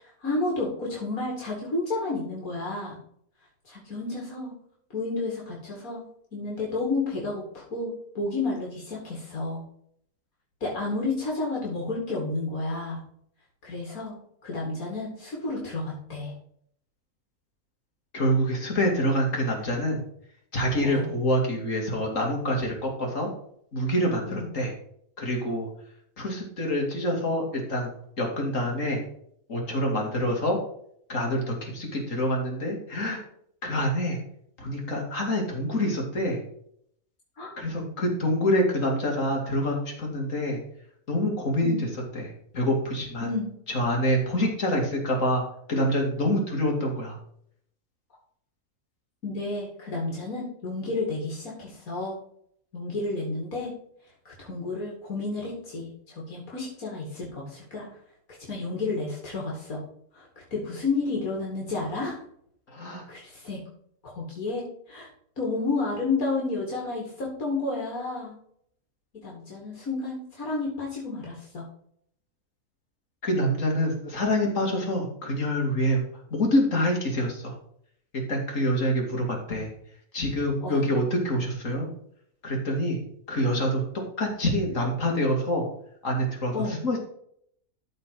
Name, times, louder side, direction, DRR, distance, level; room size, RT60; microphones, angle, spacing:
voice 1, 0.0-3.0 3.7-4.5 4.9-6.0 6.3-9.6 10.6-13.0 13.6-14.1 14.4-16.3 20.8-21.1 24.3-24.5 37.4-37.5 41.6-41.8 43.2-43.5 49.2-52.1 52.7-53.7 54.2-57.9 58.5-59.8 60.1-62.1 63.1-63.6 64.0-65.1 65.4-68.3 69.2-71.6 80.6-80.8 86.5-86.8, left 3 dB, 80° left, -3 dB, 2.8 m, -31 dB
voice 2, 18.1-20.0 20.5-23.3 23.7-24.7 25.2-25.7 26.2-27.9 28.2-29.0 29.5-30.6 31.1-33.2 33.6-34.2 34.6-36.4 37.6-40.6 41.1-41.7 42.1-43.3 43.7-45.4 45.7-47.2 62.7-63.0 73.2-76.0 76.3-77.6 78.3-79.7 80.1-81.9 82.4-83.0 83.3-83.8 84.2-85.7 86.0-87.0, equal, 65° left, 0 dB, 2.9 m, -26 dB
13.0 x 4.5 x 4.8 m, 0.67 s
omnidirectional pair, 1.5 m